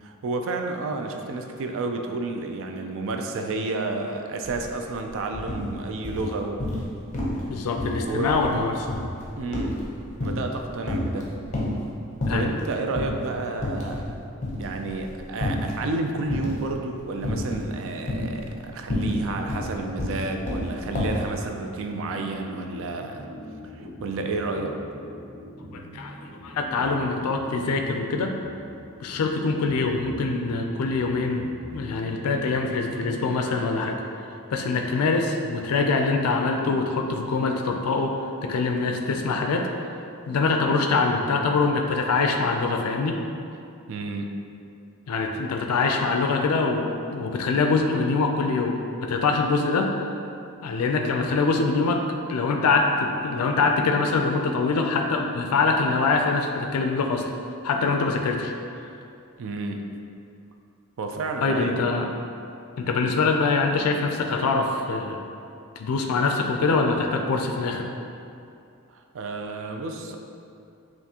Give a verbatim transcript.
هو فعلًا آه، أنا شُفت ناس كتير أوي بتقول يعني الممارسة هي أساس أصلًا تعلُّم أي لغة بالضبط، الاستماع و والممارسة. إمم، بدأت أقتنع بده. طب يعني أنت إيه رأيك بقى يعني أ أتعلّم كل يوم برضه والّا مثلًا آآ أخلّيها على حسب المزاج والّا أخلّي لها مثلًا روتين معيّن والّا والّا إيه رأيك؟ هو التعلُّم التعلُّم إنك تقعد تذاكر وكده، مش شرط يكون كل يوم، ممكن كل يومين يعني تلات أيام في الأس في الأسبوع مثلًا والّا حاجة، بس إنك تمارس وتراجع اللي أنت عملته وتحطه في جُمل تطبّقه، تكلّم ناس، تسمع حاجات، ده ما تعتبروش تعلُّم، ده اعتبره إنك بتتعايش مع اللغة، فاهمني؟ إمم، يعني أنت بتتعايش مع اللغة كده و وبتخلّيها جزء من يومك كل يوم، ما تقطعش الجزء ده، لإنك لمّا تخلّيها جزء من يومك لو أنت قعدت لو أنت قعدت كده مثلًا لمدة طويلة حتى في عقلك اللاواعي هتلاقي نفسك بتتكلم اللغة أصلًا، حتى لو أنت ما ذاكرتش. إمم، هو فعلًا طيب أيوه. أنت أنت بالنسبة لك بقى يعني أنت شايف نفسك هتعرف آه، تدوس مع نفسك وكده والّا هتحتاج كورس في الآخر؟ آآ بُص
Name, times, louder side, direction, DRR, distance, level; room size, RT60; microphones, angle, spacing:
voice 1, 0.0-6.7 8.0-8.3 9.4-9.8 10.2-11.3 12.3-14.1 14.6-23.3 23.6-24.8 43.9-44.4 59.4-59.9 61.0-61.8 68.9-70.2, right 3 dB, 60° right, 4 dB, 0.4 m, -31 dB
sound 1, 4.4-4.6 4.9-5.7 6.0-6.9 7.1-7.5 7.8-10.6 10.8-11.8 12.2-12.6 13.0-13.1 13.6-14.1 14.4-15.8 16.3-16.7 17.2-17.7 18.0-21.3, left 1 dB, 35° left, 0.8 m, -29 dB
voice 2, 7.5-8.9 12.3-12.5 25.7-28.3 29.0-34.0 34.5-39.7 40.3-43.2 45.1-49.9 50.6-57.2 57.6-58.5 61.4-62.1 62.8-65.2 65.8-67.9, left 4 dB, 75° left, 3 dB, 0.4 m, -24 dB
sound 2, 21.7-33.5, equal, 5° right, 1.5 m, -43 dB
5.7 x 2.5 x 2.8 m, 2.6 s
head